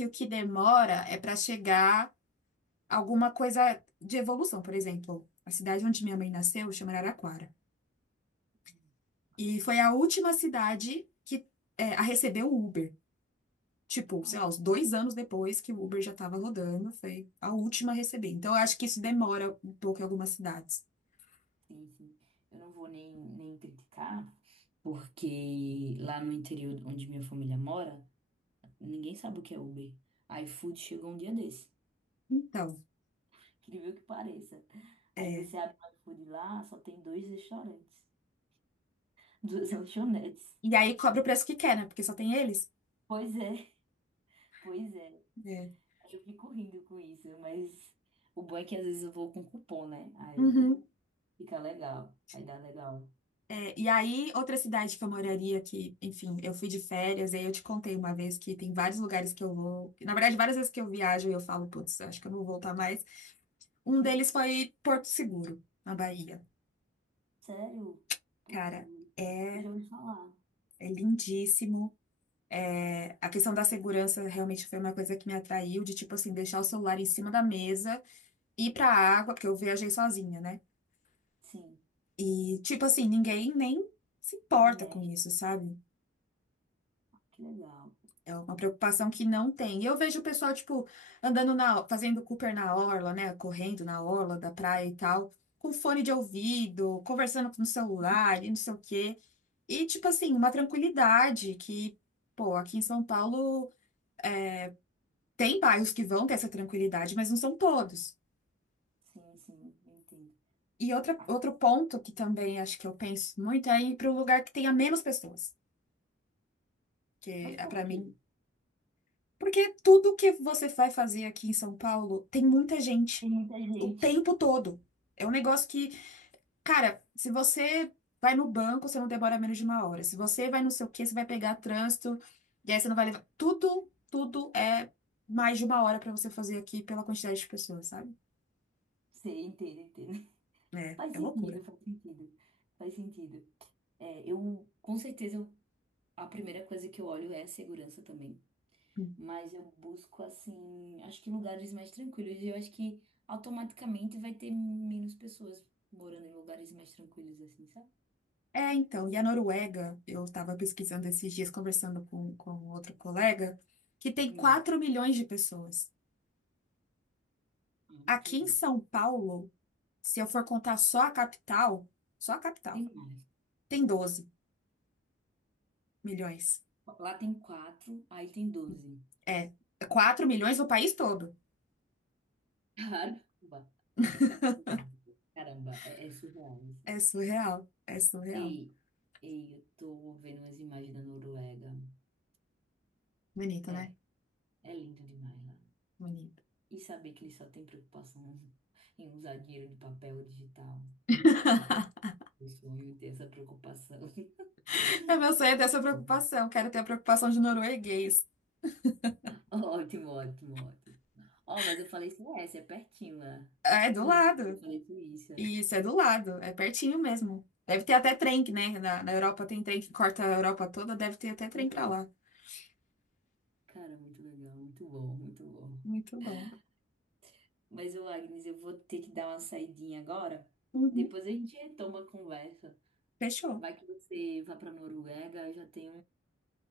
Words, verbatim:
o que demora é para chegar alguma coisa de evolução. Por exemplo, a cidade onde minha mãe nasceu chama Araraquara. E foi a última cidade que é, a receber o Uber. Tipo, sei lá, uns dois anos depois que o Uber já estava rodando, foi a última a receber. Então, eu acho que isso demora um pouco em algumas cidades. Enfim, eu não vou nem, nem criticar, porque lá no interior onde minha família mora, ninguém sabe o que é Uber. iFood chegou um dia desse. Então, Incrível que pareça. Aí é, você abre o iFood lá, só tem dois restaurantes, duas lanchonetes. e aí cobra o preço que quer, né? Porque só tem eles. Pois é, pois é. É. Aí eu fico rindo com isso, mas o bom é que às vezes eu vou com cupom, né? Aí Uhum. fica legal, aí dá legal. É, e aí, outra cidade que eu moraria, que, enfim, eu fui de férias, e aí eu te contei uma vez que tem vários lugares que eu vou. Na verdade, várias vezes que eu viajo e eu falo, putz, acho que eu não vou voltar mais. Um deles foi Porto Seguro, na Bahia. Sério? Porto Cara, Seguro. Eu é, já ouvi falar. é lindíssimo. É, a questão da segurança realmente foi uma coisa que me atraiu, de tipo assim, deixar o celular em cima da mesa, ir pra água, porque eu viajei sozinha, né? Sim, E, tipo assim, ninguém nem se importa com ninguém. isso, sabe? Que legal. É uma preocupação que não tem. E eu vejo o pessoal, tipo, andando na, fazendo Cooper na orla, né? Correndo na orla da praia e tal, com fone de ouvido, conversando no celular e não sei o quê. E, tipo assim, uma tranquilidade que, pô, aqui em São Paulo é, tem bairros que vão ter essa tranquilidade, mas não são todos. Sim, sim, eu entendo. E outra, outro ponto que também acho que eu penso muito é ir para um lugar que tenha menos pessoas. Que Mas é por para quê? mim. Porque tudo que você vai fazer aqui em São Paulo tem muita gente Tem muita o gente. tempo todo. É um negócio que, cara, se você vai no banco, você não demora menos de uma hora. Se você vai não sei o quê, você vai pegar trânsito, e aí você não vai levar. Tudo, tudo é mais de uma hora para você fazer aqui pela quantidade de pessoas, sabe? Sei, entendo, entendo. É, Faz é loucura. sentido, faz sentido. Faz sentido. É, eu, com certeza, eu- a primeira coisa que eu olho é a segurança também. Hum. Mas eu busco, assim, acho que lugares mais tranquilos. E eu acho que automaticamente vai ter menos pessoas morando em lugares mais tranquilos, assim, sabe? É, então, e a Noruega, eu estava pesquisando esses dias, conversando com, com outro colega, que tem Hum, quatro milhões de pessoas. Aqui em incrível. São Paulo, se eu for contar só a capital, só a capital, Tem mais. tem doze milhões. Lá tem quatro, aí tem doze. É, quatro milhões no país todo. Caramba. Caramba, é, é surreal isso. É surreal, é surreal. Ei, ei, eu tô vendo umas imagens da Noruega. Bonito, né? É, é lindo demais lá. Bonito. E saber que eles só têm preocupação em usar dinheiro de papel digital. Eu sonho ter essa preocupação. É meu sonho ter essa preocupação. Quero ter a preocupação de norueguês. Ótimo, ótimo, ótimo. Ó, mas eu falei Suécia, é pertinho lá. É do lado. Eu falei Suíça. Isso, é do lado. É pertinho mesmo. Deve ter até trem, né? Na, na Europa tem trem que corta a Europa toda, deve ter até trem pra lá. Cara, muito legal, muito bom, muito bom. Muito bom. Mas, ô Agnes, eu vou ter que dar uma saidinha agora. Uhum. Depois a gente retoma a conversa. Fechou. Vai que você vá pra Noruega, eu já tenho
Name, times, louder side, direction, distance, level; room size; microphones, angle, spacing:
voice 1, 0.0-2.1 2.9-7.5 9.4-11.0 11.3-11.4 11.8-12.9 13.9-20.6 32.3-32.8 35.2-35.5 40.6-42.6 45.4-45.7 50.4-50.8 53.5-63.3 63.9-65.6 65.9-66.4 68.5-68.8 69.2-69.7 70.8-71.9 72.5-78.0 78.6-80.6 82.2-83.9 84.5-85.8 88.3-95.3 95.6-99.2 99.7-101.9 102.4-103.7 104.2-104.8 105.4-108.1 110.8-115.4 117.3-118.1 119.4-123.2 124.0-124.8 125.2-126.2 126.7-127.9 128.2-132.2 132.6-133.8 134.1-134.9 135.3-138.1 140.7-141.6 149.0-149.2 158.5-163.5 164.0-165.8 168.1-169.5 170.1-171.9 172.2-172.8 173.7-174.3 176.0-176.4 179.3-179.5 179.9-181.3 184.0-184.8 186.9-188.5 193.4-193.9 196.0-196.3 201.1-202.2 204.7-208.1 208.6-209.3 211.6-211.8 213.6-214.6 215.4-217.4 217.7-222.1 222.5-222.6 225.8-226.5 230.7-231.1 233.2-233.6, left 3 dB, 40° left, 0.5 m, -30 dB
voice 2, 21.7-22.2 22.5-28.1 28.6-30.0 30.3-31.7 33.3-37.9 39.2-40.5 43.1-43.7 44.3-45.2 46.0-47.9 48.4-50.8 51.4-53.1 63.9-64.2 67.4-68.0 68.5-69.1 69.5-70.4 81.4-81.8 84.6-85.0 85.3-85.4 87.4-87.9 98.0-98.2 109.1-110.3 111.2-111.3 117.4-118.2 123.2-124.1 139.2-140.3 141.0-142.5 142.8-143.5 144.0-145.6 146.2-148.4 149.2-153.0 153.3-155.6 155.9-157.9 164.3-164.5 167.9-168.5 172.7-173.2 176.9-179.1 182.8-183.7 184.7-184.9 185.4-187.0 188.3-188.7 189.2-192.0 193.7-193.9 194.6-195.7 196.7-201.0 201.5-201.6 202.4-205.2 205.9-206.2 209.3-213.5 214.0-214.2 214.6-215.5 221.5-222.0 223.7-225.9 226.2-226.6 227.2-230.5 230.9-232.8 233.6-236.0, right 2 dB, 30° right, 0.4 m, -42 dB
2.6 x 2.4 x 2.3 m
head